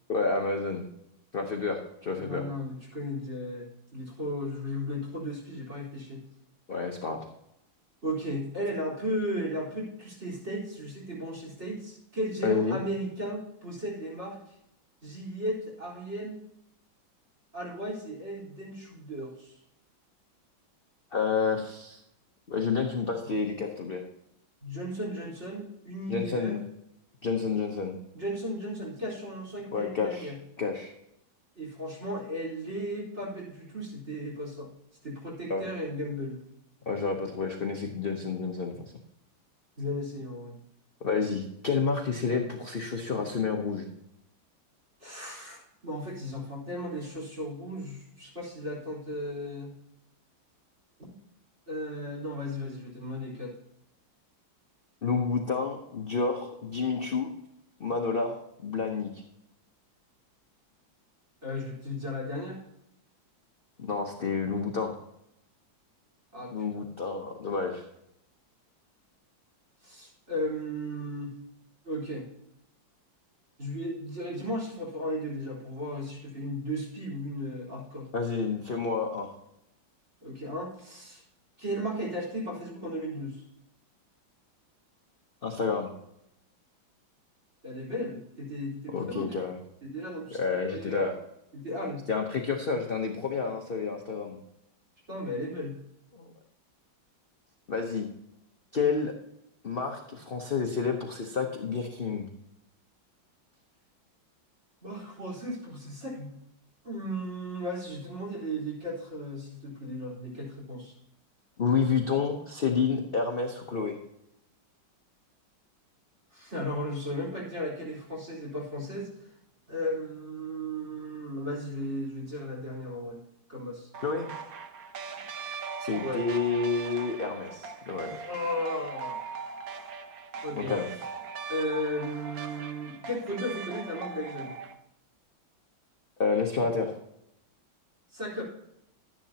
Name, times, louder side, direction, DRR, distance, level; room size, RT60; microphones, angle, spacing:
voice 1, 0.1-0.8 1.3-2.4 6.7-7.2 12.4-12.8 21.1-22.0 22.5-24.0 26.1-26.7 27.2-28.0 29.7-30.9 35.5-35.6 36.9-38.9 41.0-43.9 55.0-57.3 57.8-58.4 58.6-59.2 63.8-64.9 66.5-67.8 78.1-79.3 85.4-85.9 88.9-89.6 90.3-91.1 92.1-94.4 96.1-96.3 97.7-98.1 98.7-99.1 99.6-102.3 111.6-113.9 124.0-124.3 125.8-128.2 130.6-130.9 136.2-136.9, left 5 dB, 40° left, 2 dB, 0.8 m, -29 dB
voice 2, 2.1-3.7 3.9-6.2 8.0-14.4 15.0-16.4 17.5-19.6 24.6-26.6 28.1-30.4 31.6-34.7 35.0-36.4 39.8-40.6 45.0-49.8 51.0-51.1 51.7-53.5 61.4-62.6 66.3-66.8 69.8-71.4 71.8-72.2 73.6-78.1 80.2-81.2 81.6-83.4 87.6-89.4 89.8-90.4 90.7-91.1 91.5-92.0 95.1-95.8 104.8-106.4 106.8-110.9 116.3-119.1 119.7-123.2 123.5-123.9 126.0-126.2 128.2-129.2 130.4-130.7 131.5-134.5 138.1-138.4, equal, 30° right, -1 dB, 4.3 m, -35 dB
sound 1, 123.9-134.7, right 5 dB, 55° right, 1.1 m, -40 dB
12.0 x 10.5 x 2.8 m, 0.79 s
omnidirectional pair, 2.2 m